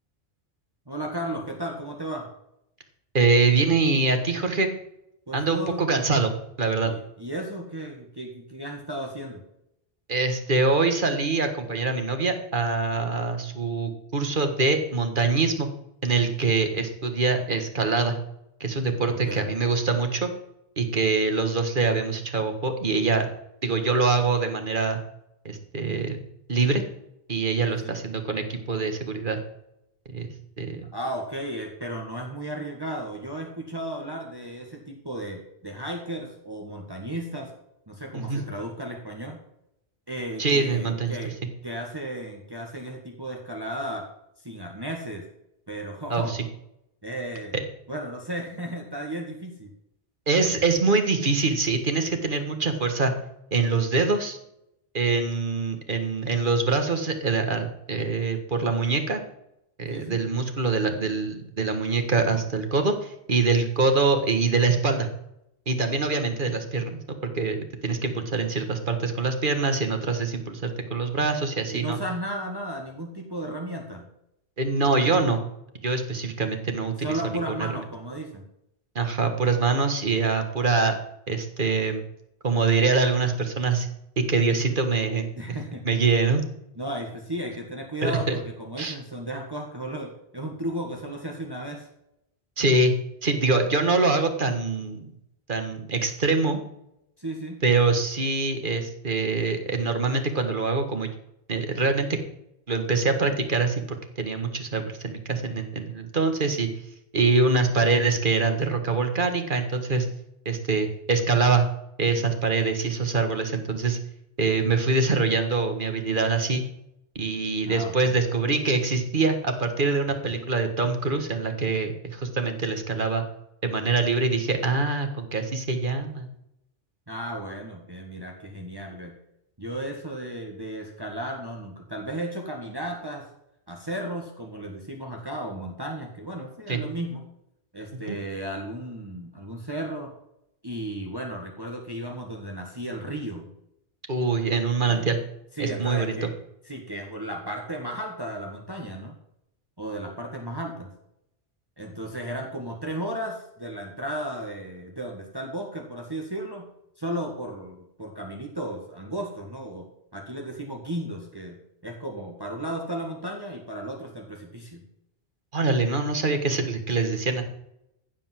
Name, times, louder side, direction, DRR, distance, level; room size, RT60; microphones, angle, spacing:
voice 1, 0.9-2.3 5.3-5.9 6.8-9.4 19.1-19.4 27.7-28.0 30.9-37.5 37.9-39.4 40.1-41.4 41.6-44.1 44.4-45.2 45.7-46.4 47.0-47.5 47.9-49.7 59.9-60.2 71.7-74.1 77.0-78.4 85.4-85.8 86.8-91.9 97.2-97.6 117.6-118.2 127.1-129.1 129.6-133.3 133.7-137.2 137.7-140.1 140.6-143.5 144.8-145.1 145.6-146.3 146.7-149.1 149.8-150.9 151.8-156.7 157.0-159.9 160.1-161.6 161.8-164.8, right 1 dB, 25° right, 1 dB, 1.6 m, -34 dB
voice 2, 3.1-4.7 5.3-6.3 6.6-6.9 10.1-15.7 16.0-18.2 18.6-20.3 20.8-23.3 23.6-25.0 25.5-26.2 26.5-26.8 27.3-29.4 30.1-30.3 30.6-30.9 38.1-38.4 40.4-41.2 46.1-46.4 50.3-53.1 53.5-54.4 54.9-59.2 59.8-65.1 65.7-67.0 67.3-72.0 74.6-75.4 75.8-77.7 79.0-81.0 81.3-82.0 82.4-83.9 84.2-85.3 85.9-86.4 88.0-88.4 88.8-89.0 92.6-92.9 93.2-95.1 95.5-96.6 97.6-101.1 101.5-102.2 102.7-106.7 107.1-110.1 110.5-111.6 112.0-114.0 114.4-116.6 117.2-123.2 123.6-126.3 136.7-136.8 138.1-138.2 144.1-145.2 145.6-146.3 165.5-167.4, right 4 dB, 55° right, 6 dB, 1.8 m, -24 dB
15.5 x 5.4 x 7.6 m, 0.79 s
omnidirectional pair, 1.1 m